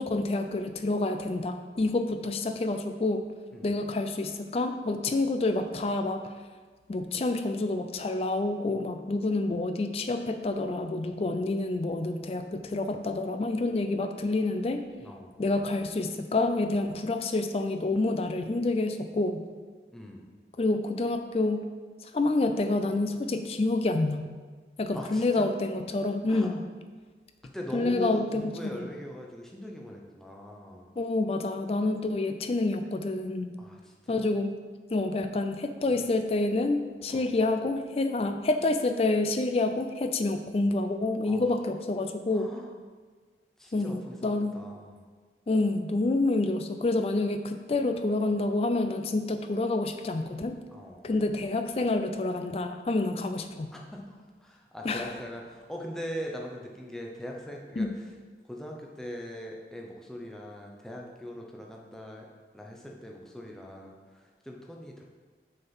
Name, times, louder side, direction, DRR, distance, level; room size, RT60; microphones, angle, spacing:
voice 1, 0.0-3.3 3.6-6.2 6.9-14.8 15.4-19.4 20.6-21.7 22.0-24.2 24.8-26.5 27.7-28.9 31.0-33.5 34.1-34.5 34.9-42.5 43.7-44.6 45.5-50.6 51.0-53.7 54.8-55.1 57.8-57.9, left 2 dB, 35° left, 7 dB, 0.3 m, -28 dB
voice 2, 15.0-15.4 19.9-20.3 24.9-25.5 26.3-26.5 27.4-30.9 33.6-34.3 35.9-36.0 37.1-37.3 41.2-41.5 42.3-42.7 43.6-45.0 50.7-51.1 53.7-58.1 58.4-62.3 62.5-65.0, equal, 5° left, -1 dB, 0.7 m, -41 dB
6.5 x 4.5 x 5.5 m, 1.5 s
head